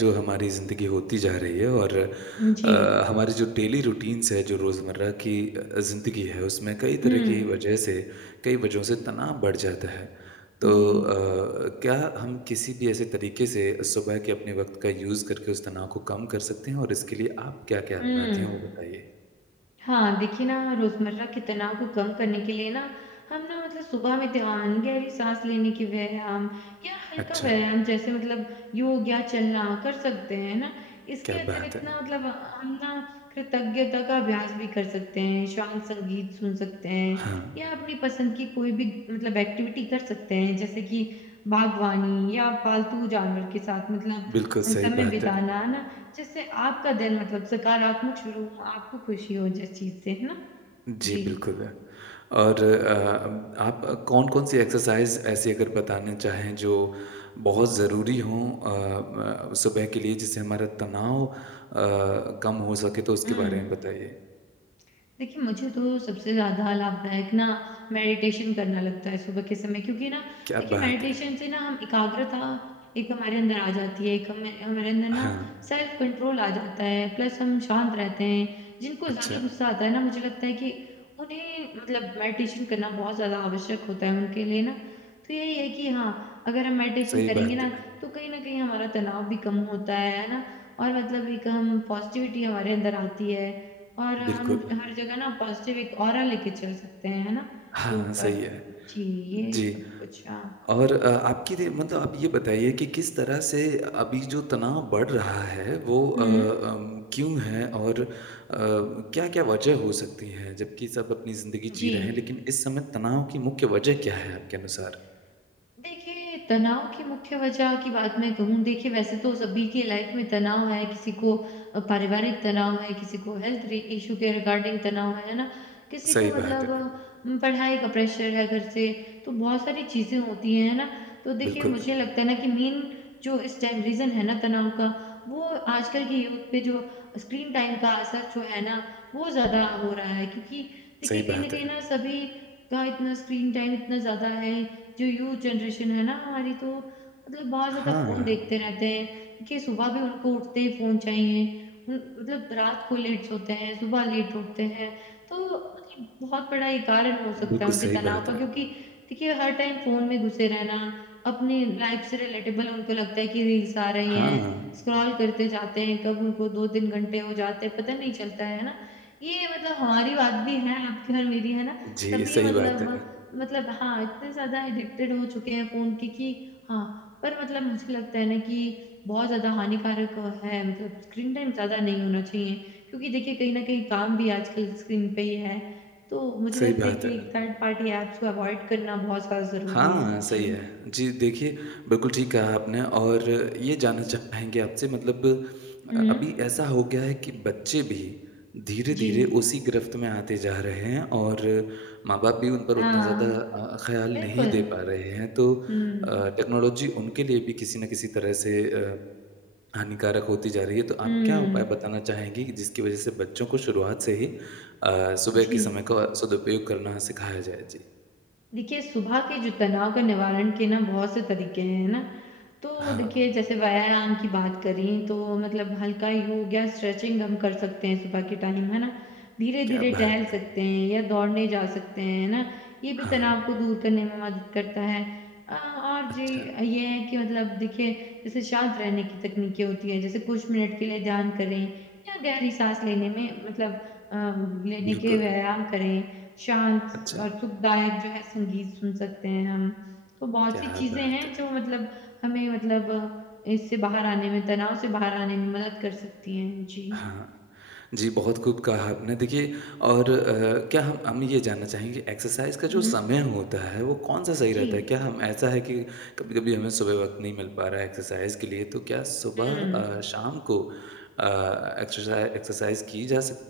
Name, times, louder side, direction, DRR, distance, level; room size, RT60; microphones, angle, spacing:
voice 1, 0.0-19.0 27.3-27.5 31.2-31.9 37.1-37.5 44.3-45.3 50.9-64.1 70.5-70.9 75.1-75.5 79.2-79.4 87.1-87.5 94.2-94.6 97.7-98.6 99.3-100.0 100.6-114.9 126.0-126.5 131.4-131.7 141.0-141.6 147.7-148.3 157.4-158.4 164.1-164.6 171.8-172.7 186.5-187.1 189.7-198.1 198.5-205.8 206.0-209.0 209.7-217.8 222.8-223.1 229.7-230.1 233.0-233.3 236.4-236.5 244.8-245.2 247.1-247.3 250.5-251.1 256.9-257.3 257.6-273.4, right 3 dB, 65° right, 11 dB, 0.7 m, -26 dB
voice 2, 2.4-2.9 7.0-7.5 10.6-11.0 18.0-18.5 19.8-33.0 33.3-44.3 44.7-50.4 51.0-51.4 63.2-63.7 65.2-67.6 67.9-72.6 72.9-80.8 81.2-87.7 88.0-93.5 94.0-97.4 97.9-98.3 98.9-99.6 100.1-100.5 106.2-106.5 111.7-112.1 115.8-138.8 139.1-142.3 142.7-144.7 145.0-146.8 147.3-151.5 151.9-155.6 155.9-164.4 164.9-173.0 173.3-176.3 176.7-176.9 177.2-178.7 179.0-185.6 186.1-190.6 195.9-196.2 198.9-199.3 202.8-203.3 204.1-204.7 205.7-206.2 211.0-211.7 215.5-215.7 218.5-246.8 247.1-249.7 250.2-253.1 253.4-256.0 256.2-257.0 262.7-263.0 264.6-264.8 269.4-269.8, left 1 dB, 40° left, 5 dB, 0.7 m, -27 dB
21.0 x 9.5 x 5.8 m, 1.6 s
head